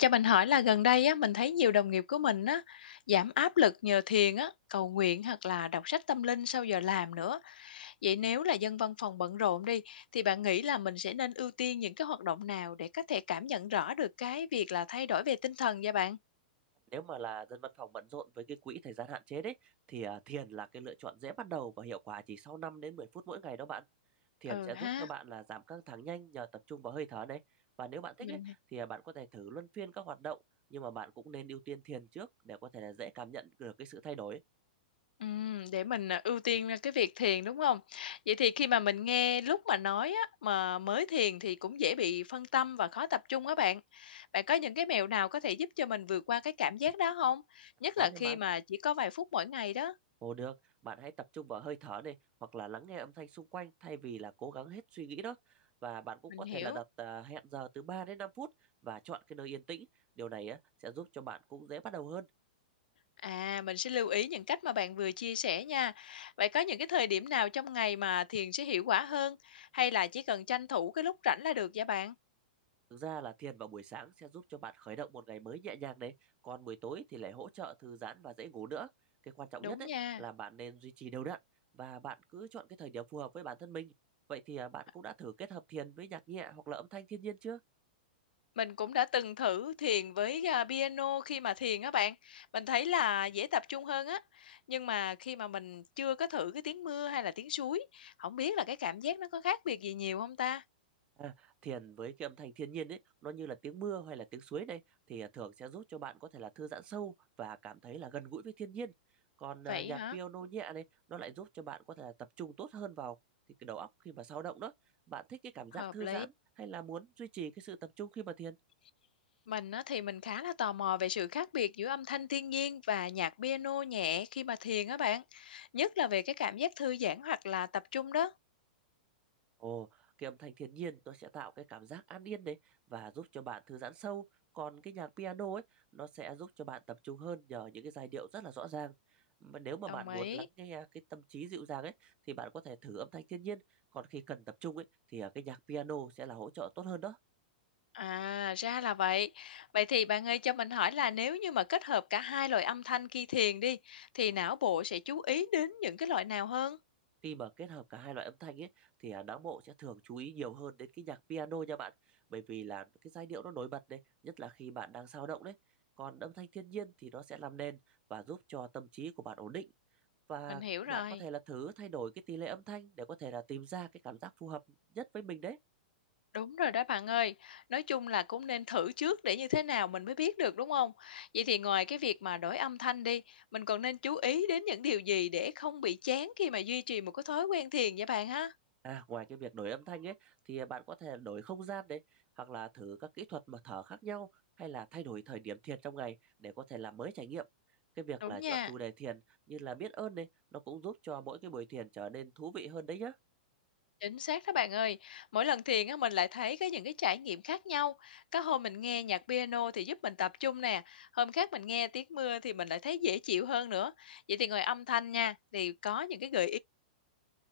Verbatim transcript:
Cho mình hỏi là gần đây á, mình thấy nhiều đồng nghiệp của mình á, giảm áp lực nhờ thiền á, cầu nguyện hoặc là đọc sách tâm linh sau giờ làm nữa. Vậy nếu là dân văn phòng bận rộn đi, thì bạn nghĩ là mình sẽ nên ưu tiên những cái hoạt động nào để có thể cảm nhận rõ được cái việc là thay đổi về tinh thần vậy bạn? Nếu mà là dân văn phòng bận rộn với cái quỹ thời gian hạn chế đấy, thì, à, thiền là cái lựa chọn dễ bắt đầu và hiệu quả chỉ sau năm đến mười phút mỗi ngày đó bạn. Thiền Ừ sẽ giúp cho ha, bạn là giảm căng thẳng nhanh nhờ tập trung vào hơi thở này. Và nếu bạn thích ấy, mình thì, à, bạn có thể thử luân phiên các hoạt động, nhưng mà bạn cũng nên ưu tiên thiền trước để có thể là dễ cảm nhận được cái sự thay đổi. ừm, để mình à, ưu tiên cái việc thiền đúng không? Vậy thì khi mà mình nghe lúc mà nói á, mà mới thiền thì cũng dễ bị phân tâm và khó tập trung á bạn. Bạn có những cái mẹo nào có thể giúp cho mình vượt qua cái cảm giác đó không? Nhất Có là chứ khi bạn. mà chỉ có vài phút mỗi ngày đó. Ồ được, bạn hãy tập trung vào hơi thở này hoặc là lắng nghe âm thanh xung quanh thay vì là cố gắng hết suy nghĩ đó. Và bạn cũng Mình có thể là hiểu. đặt à, hẹn giờ từ ba đến năm phút và chọn cái nơi yên tĩnh. Điều này á, sẽ giúp cho bạn cũng dễ bắt đầu hơn. À, mình sẽ lưu ý những cách mà bạn vừa chia sẻ nha. Vậy có những cái thời điểm nào trong ngày mà thiền sẽ hiệu quả hơn hay là chỉ cần tranh thủ cái lúc rảnh là được vậy bạn? Thực ra là thiền vào buổi sáng sẽ giúp cho bạn khởi động một ngày mới nhẹ nhàng đấy, còn buổi tối thì lại hỗ trợ thư giãn và dễ ngủ nữa. Cái quan trọng nhất Đúng ấy nha. là bạn nên duy trì đều đặn và bạn cứ chọn cái thời điểm phù hợp với bản thân mình. Vậy thì à, bạn cũng đã thử kết hợp thiền với nhạc nhẹ hoặc là âm thanh thiên nhiên chưa? Mình cũng đã từng thử thiền với à, piano khi mà thiền á bạn. Mình thấy là dễ tập trung hơn á. Nhưng mà khi mà mình chưa có thử cái tiếng mưa hay là tiếng suối, không biết là cái cảm giác nó có khác biệt gì nhiều không ta? À, thiền với cái âm thanh thiên nhiên ấy, nó như là tiếng mưa hay là tiếng suối này thì à, thường sẽ giúp cho bạn có thể là thư giãn sâu và cảm thấy là gần gũi với thiên nhiên. Còn à, Vậy nhạc hả? piano nhẹ này nó lại giúp cho bạn có thể là tập trung tốt hơn vào thì cái đầu óc khi mà sao động đó. Bạn thích cái cảm giác Hợp thư lý. giãn hay là muốn duy trì cái sự tập trung khi mà thiền? Mình á, thì mình khá là tò mò về sự khác biệt giữa âm thanh thiên nhiên và nhạc piano nhẹ khi mà thiền á bạn. Nhất là về cái cảm giác thư giãn hoặc là tập trung đó. Ồ, cái âm thanh thiên nhiên nó sẽ tạo cái cảm giác an yên đấy và giúp cho bạn thư giãn sâu. Còn cái nhạc piano ấy nó sẽ giúp cho bạn tập trung hơn nhờ những cái giai điệu rất là rõ ràng. Mà nếu mà Đồng bạn muốn lắng ý. nghe cái tâm trí dịu dàng ấy thì bạn có thể thử âm thanh thiên nhiên. Còn khi cần tập trung ấy thì à, cái nhạc piano sẽ là hỗ trợ tốt hơn đó. À, ra là vậy. Vậy thì bạn ơi cho mình hỏi là nếu như mà kết hợp cả hai loại âm thanh khi thiền đi, thì não bộ sẽ chú ý đến những cái loại nào hơn? Khi mà kết hợp cả hai loại âm thanh ấy thì à, não bộ sẽ thường chú ý nhiều hơn đến cái nhạc piano nha bạn. Bởi vì là cái giai điệu nó nổi bật đấy, nhất là khi bạn đang sao động đấy. Còn âm thanh thiên nhiên thì nó sẽ làm nền và giúp cho tâm trí của bạn ổn định. Mình Và hiểu bạn có rồi. thể là thử thay đổi cái tỷ lệ âm thanh để có thể là tìm ra cái cảm giác phù hợp nhất với mình đấy. Đúng rồi đó bạn ơi. Nói chung là cũng nên thử trước để như thế nào mình mới biết được đúng không? Vậy thì ngoài cái việc mà đổi âm thanh đi, mình còn nên chú ý đến những điều gì để không bị chán khi mà duy trì một cái thói quen thiền vậy bạn ha? À, ngoài cái việc đổi âm thanh ấy thì à, bạn có thể đổi không gian đấy hoặc là thử các kỹ thuật mà thở khác nhau hay là thay đổi thời điểm thiền trong ngày để có thể làm mới trải nghiệm. Cái việc Đúng là chọn nha. chủ đề thiền như là biết ơn này nó cũng giúp cho mỗi cái buổi thiền trở nên thú vị hơn đấy nhá. Chính xác đó bạn ơi. Mỗi lần thiền á mình lại thấy có những cái trải nghiệm khác nhau. Có hôm mình nghe nhạc piano thì giúp mình tập trung nè, hôm khác mình nghe tiếng mưa thì mình lại thấy dễ chịu hơn nữa. Vậy thì ngoài âm thanh nha, thì có những cái gợi ý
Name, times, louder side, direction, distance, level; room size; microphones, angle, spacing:
voice 1, 0.0-16.2 24.5-25.1 28.2-28.5 35.2-49.9 56.3-56.8 63.2-72.1 79.6-80.2 88.6-100.6 109.7-110.2 115.7-116.3 119.5-128.3 139.9-140.5 147.9-156.8 170.5-171.2 176.3-188.5 198.2-198.7 204.0-216.6, left 10 dB, 80° left, 0.4 m, -33 dB
voice 2, 16.9-23.8 24.4-27.4 27.8-30.4 30.7-34.4 48.0-48.4 50.2-50.6 50.8-55.4 55.8-58.5 58.8-59.9 60.2-62.3 72.9-76.1 76.4-78.9 79.2-79.9 80.2-81.4 81.7-83.9 84.3-87.6 101.2-104.8 105.1-108.9 109.4-113.2 113.6-114.7 115.1-118.6 129.6-132.6 132.9-134.3 134.5-135.6 135.9-138.9 139.4-143.6 143.9-144.9 145.1-147.2 157.2-161.9 162.3-165.6 166.0-167.8 168.1-169.7 170.3-174.6 174.9-175.6 188.8-192.0 192.4-194.3 194.6-197.5 198.0-199.2 199.5-203.2, right 8 dB, 20° right, 0.7 m, -43 dB
3.6 x 2.9 x 3.0 m
hypercardioid pair, 155°, 5 cm